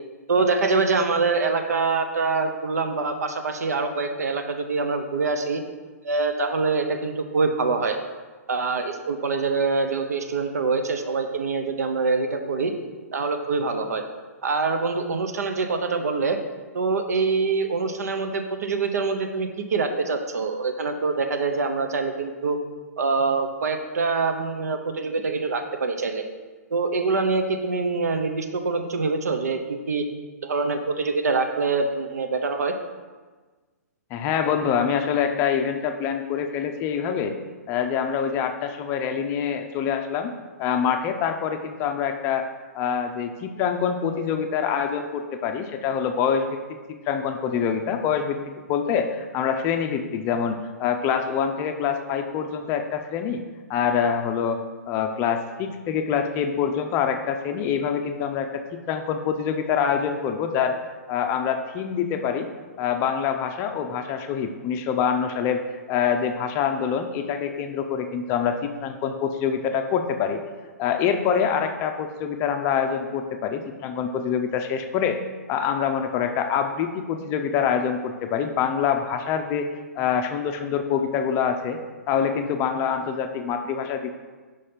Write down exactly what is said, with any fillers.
তো দেখা যাবে যে আমাদের এলাকাটা ঘুরলাম, বা পাশাপাশি আরো কয়েকটা এলাকা যদি আমরা ঘুরে আসি, আহ, তাহলে এটা কিন্তু খুবই ভালো হয়। আর স্কুল কলেজের যেহেতু স্টুডেন্টরা রয়েছে, সবাইকে নিয়ে যদি আমরা র্যালিটা করি তাহলে খুবই ভালো হয়। আর বন্ধু, অনুষ্ঠানের যে কথাটা বললে, তো এই অনুষ্ঠানের মধ্যে, প্রতিযোগিতার মধ্যে তুমি কি কি রাখতে চাচ্ছো? এখানে তো দেখা যায় যে আমরা চাইলে কিন্তু আহ কয়েকটা উম, প্রতিযোগিতা কিন্তু রাখতে পারি চাইলে। তো এগুলা নিয়ে কি তুমি উম, নির্দিষ্ট কোনো কিছু ভেবেছো যে কি কি ধরনের প্রতিযোগিতা রাখলে বেটার হয়? হ্যাঁ বন্ধু, আমি আসলে একটা ইভেন্টটা প্ল্যান করে ফেলেছি এইভাবে, আহ, যে আমরা ওই যে আটটার সময় র্যালি নিয়ে চলে আসলাম আহ, মাঠে। তারপরে কিন্তু আমরা একটা আহ, যে চিত্রাঙ্কন প্রতিযোগিতার আয়োজন করতে পারি, সেটা হলো বয়স ভিত্তিক চিত্রাঙ্কন প্রতিযোগিতা। বয়স ভিত্তিক বলতে আমরা শ্রেণী ভিত্তিক, যেমন ক্লাস ওয়ান থেকে ক্লাস ফাইভ পর্যন্ত একটা শ্রেণী, আর আহ, হলো ক্লাস সিক্স থেকে ক্লাস টেন পর্যন্ত আর একটা শ্রেণী। এইভাবে কিন্তু আমরা একটা চিত্রাঙ্কন প্রতিযোগিতার আয়োজন করব, যার আহ, আমরা থিম দিতে পারি আহ, বাংলা ভাষা ও ভাষা শহীদ উনিশশো বায়ান্ন সালের আহ, যে ভাষা আন্দোলন, এটাকে কেন্দ্র করে কিন্তু আমরা চিত্রাঙ্কন প্রতিযোগিতাটা করতে পারি। আহ, এরপরে আরেকটা প্রতিযোগিতার আমরা আয়োজন করতে পারি। চিত্রাঙ্কন প্রতিযোগিতা শেষ করে আহ, আমরা মনে করো একটা আবৃত্তি প্রতিযোগিতার আয়োজন করতে পারি। বাংলা ভাষার যে আহ, সুন্দর সুন্দর কবিতাগুলো আছে, তাহলে কিন্তু বাংলা আন্তর্জাতিক মাতৃভাষা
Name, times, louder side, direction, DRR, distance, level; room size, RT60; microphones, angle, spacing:
voice 1, 0.3-5.6 6.0-8.0 8.5-12.7 13.1-14.0 14.4-16.4 16.7-22.6 23.0-26.2 26.7-30.0 30.4-32.7, right 4 dB, 75° right, 6 dB, 0.7 m, -25 dB
voice 2, 34.1-37.4 37.7-40.3 40.6-42.5 42.7-46.5 46.9-48.4 48.7-53.4 53.7-54.6 54.9-60.8 61.1-62.5 62.8-65.6 65.9-70.4 70.8-75.2 75.5-81.8 82.1-84.1, left 7 dB, 30° left, 6 dB, 0.5 m, -25 dB
5.3 x 4.1 x 5.1 m, 1.3 s
hypercardioid pair, 130°, 9 cm